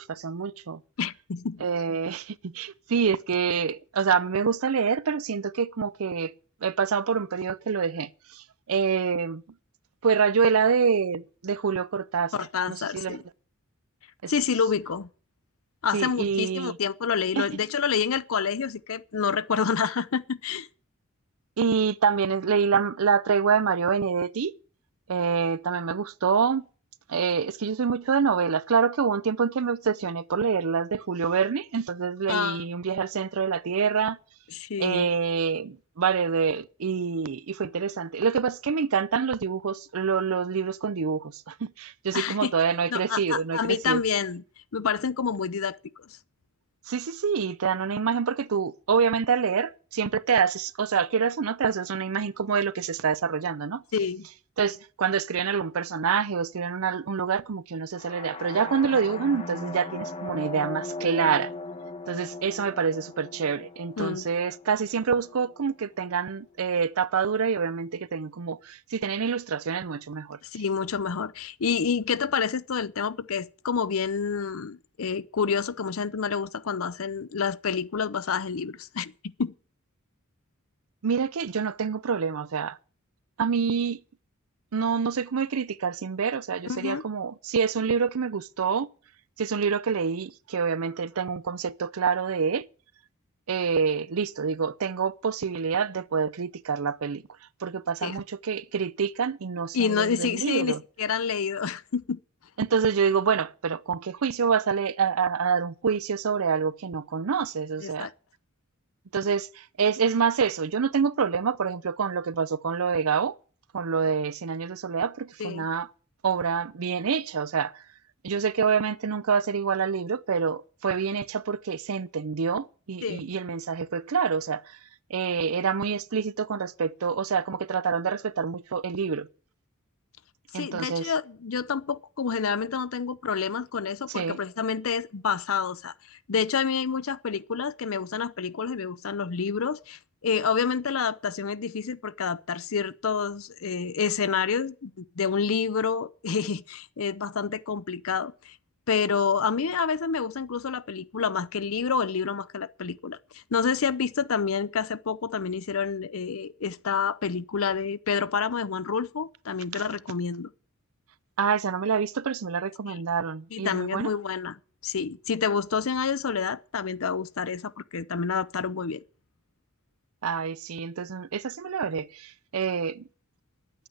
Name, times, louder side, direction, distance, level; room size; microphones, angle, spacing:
voice 1, 0.0-0.8 1.6-6.3 6.6-9.4 10.0-13.2 14.2-14.3 15.9-16.8 17.4-17.5 21.6-24.5 25.1-26.6 27.1-34.2 34.8-44.0 46.9-53.8 54.6-61.5 62.1-70.4 81.0-82.8 83.4-84.0 84.7-88.9 89.4-92.7 93.5-97.2 97.6-100.8 102.6-108.1 109.1-113.4 113.7-115.9 116.2-117.8 118.2-124.6 125.1-129.3 130.5-131.1 134.1-134.4 159.7-159.8 161.4-164.1 170.2-173.0, right 6 dB, 85° right, 0.6 m, -26 dB
voice 2, 1.0-1.6 12.4-13.2 14.3-15.1 15.8-20.7 32.3-32.6 34.5-35.1 42.1-42.5 42.9-44.4 44.7-45.8 53.9-54.3 64.0-64.3 70.4-79.1 79.4-79.5 86.7-87.0 98.0-98.1 99.7-102.2 107.8-108.1 115.4-115.7 123.0-123.3 130.5-148.5 148.9-153.2 153.5-160.5 163.5-164.5 164.8-169.0, left 6 dB, 70° left, 0.6 m, -28 dB
sound 1, 58.0-65.8, left 3 dB, 30° left, 1.0 m, -38 dB
10.5 x 8.9 x 7.9 m
head